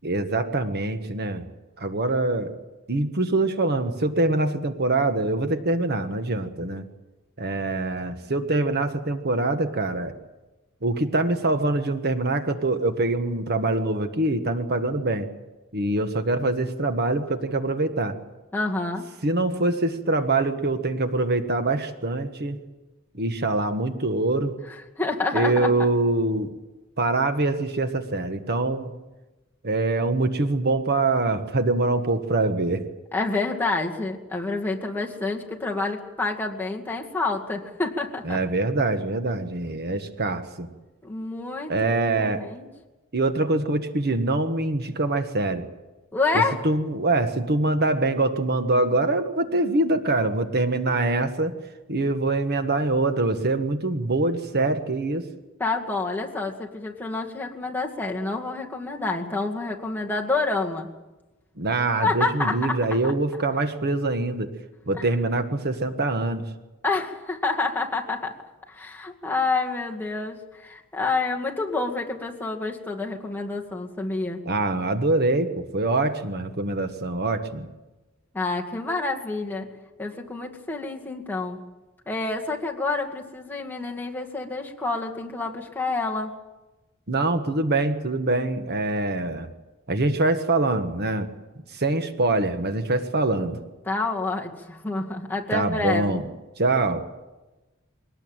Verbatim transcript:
Exatamente, né? Agora, e por isso que eu tô te falando, se eu terminar essa temporada, eu vou ter que terminar, não adianta, né? É, se eu terminar essa temporada, cara, o que tá me salvando de não terminar é que eu tô, eu peguei um trabalho novo aqui e tá me pagando bem. E eu só quero fazer esse trabalho porque eu tenho que aproveitar. Aham. Se não fosse esse trabalho que eu tenho que aproveitar bastante e chalar muito ouro, eu parava e assistia essa série. Então, é um motivo bom para demorar um pouco para ver. É verdade. Aproveita bastante que o trabalho que paga bem tá em falta. É verdade, verdade. É escasso. Muito, É, realmente. e outra coisa que eu vou te pedir, não me indica mais série. Ué? Porque se tu, ué, se tu mandar bem igual tu mandou agora, eu vou ter vida, cara. Eu vou terminar essa e vou emendar em outra. Você é muito boa de série, que isso? Tá bom, olha só, você pediu pra eu não te recomendar série, eu não vou recomendar, então vou recomendar Dorama. Ah, Deus me livre, aí eu vou ficar mais preso ainda. Vou terminar com sessenta anos. Ai, meu Deus. Ai, é muito bom ver que a pessoa gostou da recomendação, sabia? Ah, adorei, pô. Foi ótima a recomendação, ótima. Ah, que maravilha. Eu fico muito feliz então. É, só que agora eu preciso ir, minha neném vai sair da escola, eu tenho que ir lá buscar ela. Não, tudo bem, tudo bem. É, a gente vai se falando, né? Sem spoiler, mas a gente vai se falando. Tá ótimo. Até Tá breve. bom. Tchau.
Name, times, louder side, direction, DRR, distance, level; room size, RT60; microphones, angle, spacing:
voice 1, 0.0-1.4 1.8-2.5 2.9-6.8 7.4-10.1 10.8-15.3 15.7-18.1 19.2-22.6 23.2-24.5 25.3-26.5 27.0-28.9 29.6-32.8 38.2-40.7 41.7-42.4 43.1-45.6 46.6-51.5 51.9-55.2 61.6-64.5 64.9-66.4 74.5-77.7 87.1-89.5 89.9-91.3 91.7-93.6 95.5-96.2 96.6-97.0, right 2 dB, 50° right, 8 dB, 1.5 m, -24 dB
voice 2, 18.5-19.1 24.7-25.7 33.1-38.4 41.0-42.7 46.1-46.6 55.6-60.9 62.0-63.1 64.9-65.1 66.8-68.4 68.7-74.4 78.3-79.7 80.0-81.6 82.1-86.3 93.8-96.2, left 3 dB, 10° left, 0 dB, 2.1 m, -28 dB
23.0 x 19.0 x 8.9 m, 1.1 s
head